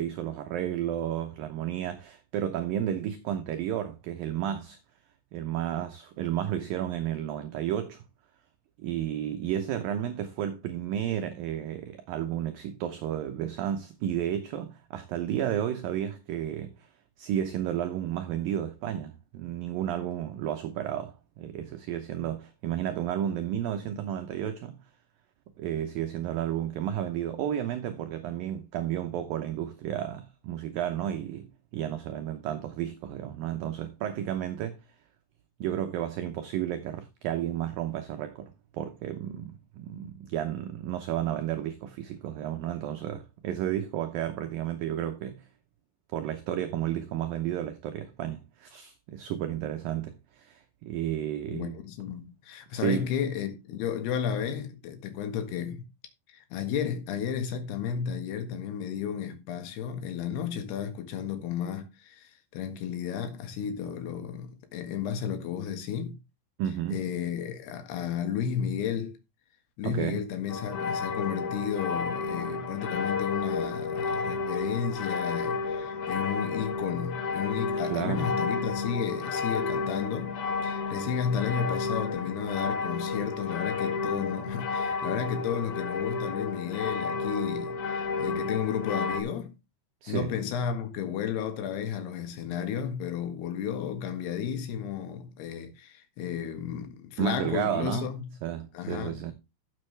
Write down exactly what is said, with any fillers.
hizo los arreglos, la armonía, pero también del disco anterior, que es el Más. El Más, el Más lo hicieron en el noventa y ocho. Y, y ese realmente fue el primer eh, álbum exitoso de, de Sanz. Y de hecho, hasta el día de hoy, ¿sabías que sigue siendo el álbum más vendido de España? Ningún álbum lo ha superado. Eh, ese sigue siendo, imagínate, un álbum de mil novecientos noventa y ocho, eh, sigue siendo el álbum que más ha vendido. Obviamente porque también cambió un poco la industria musical, ¿no? Y, y ya no se venden tantos discos, digamos, ¿no? Entonces, prácticamente, yo creo que va a ser imposible que, que alguien más rompa ese récord, porque ya no se van a vender discos físicos, digamos, ¿no? Entonces, ese disco va a quedar prácticamente, yo creo que, por la historia, como el disco más vendido de la historia de España. Es súper interesante. Y... Buenísimo. ¿Sabes sí. qué? Eh, yo, yo a la vez te, te cuento que ayer, ayer exactamente, ayer también me dio un espacio, en la noche estaba escuchando con más tranquilidad, así, todo lo, en base a lo que vos decís, uh-huh. eh, a, a Luis Miguel. Luis okay. Miguel también se ha, se ha convertido eh, prácticamente en una referencia, en un ícono, en un ícono. Claro. Hasta ahorita sigue, sigue cantando. Recién hasta el año pasado terminó de dar conciertos. La verdad que todo, ¿no? La verdad que todos los que nos gusta Luis Miguel, aquí, eh, que tengo un grupo de amigos, sí. no pensábamos que vuelva otra vez a los escenarios, pero volvió cambiadísimo, eh, eh, flaco delgado, incluso. ¿no? Sí, Ajá. sí, sí.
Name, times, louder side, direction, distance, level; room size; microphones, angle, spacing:
voice 1, 0.0-4.8 5.3-8.0 8.8-16.9 17.2-24.8 25.6-34.8 35.6-45.4 46.1-51.8 52.7-53.1 66.6-67.0 69.8-70.3 77.8-78.3 90.0-90.3 97.2-98.1 98.4-99.3, right 10 dB, 75° right, 2.2 m, -32 dB
voice 2, 51.5-55.9 56.3-66.2 66.9-69.2 69.8-80.4 80.6-89.5 90.1-98.2 98.7-99.2, left 8 dB, 70° left, 3.6 m, -33 dB
sound 1, 70.5-89.2, left 4 dB, 90° left, 1.2 m, -31 dB
13.0 x 7.4 x 3.3 m
omnidirectional pair, 5.0 m